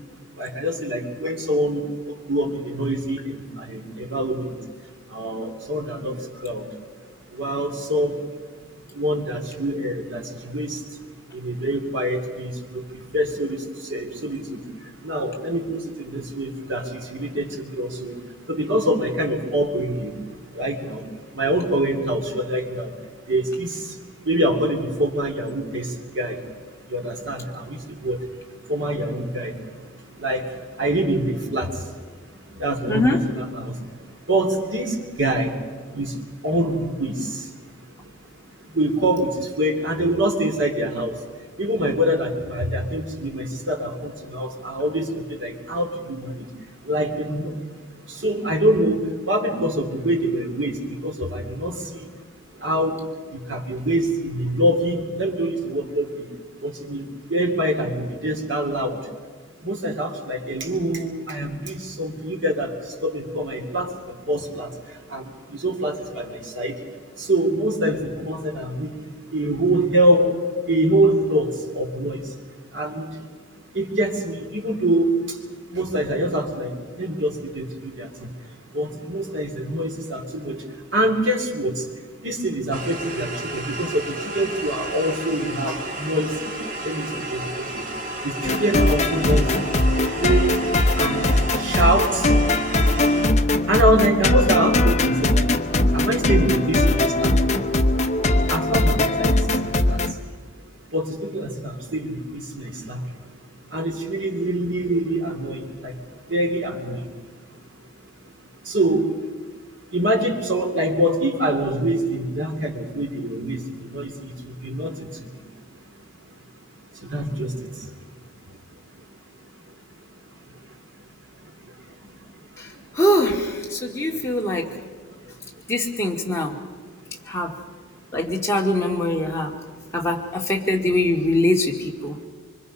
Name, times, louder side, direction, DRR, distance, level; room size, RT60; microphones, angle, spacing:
voice 1, 0.4-1.8 2.3-3.4 3.7-4.5 5.1-6.1 6.4-6.6 7.4-8.2 9.0-10.8 11.3-12.8 13.1-13.6 13.9-14.6 15.0-18.1 18.5-20.1 20.6-21.0 21.3-22.9 23.3-23.7 24.3-26.4 26.9-28.2 28.7-29.5 30.2-30.4 30.8-31.7 32.6-33.7 34.3-35.5 35.9-36.1 36.4-37.1 38.7-39.3 39.6-41.1 41.6-45.1 45.4-46.4 46.9-47.5 48.2-49.0 49.3-50.8 51.0-51.7 52.6-52.9 53.5-56.2 56.6-57.0 57.3-59.0 59.6-62.7 63.0-63.9 64.3-64.7 65.1-65.3 65.6-66.7 67.3-68.9 69.3-70.3 70.7-72.2 72.7-73.1 73.7-75.1 75.7-76.7 77.0-78.3 78.7-80.6 80.9-81.7 82.2-86.5 86.8-87.7 88.2-89.8 90.2-90.5 91.0-91.3 91.6-92.2 93.7-95.5 95.9-97.3 98.5-100.0 100.9-103.0 103.7-105.9 106.3-107.0 108.7-109.0 109.9-115.1 117.1-117.5, right 1 dB, 60° right, 2 dB, 2.8 m, -24 dB
voice 2, 32.9-33.2 122.6-122.7 122.9-124.7 125.7-126.6 127.3-127.5 128.1-129.5 129.9-132.2, left 1 dB, 15° left, -1 dB, 2.0 m, -22 dB
sound 1, 82.7-93.3, right 1 dB, 40° right, 2.2 m, -32 dB
sound 2, 88.4-100.1, left 2 dB, 35° left, 0.8 m, -20 dB
25.0 x 24.5 x 5.5 m, 1.5 s
head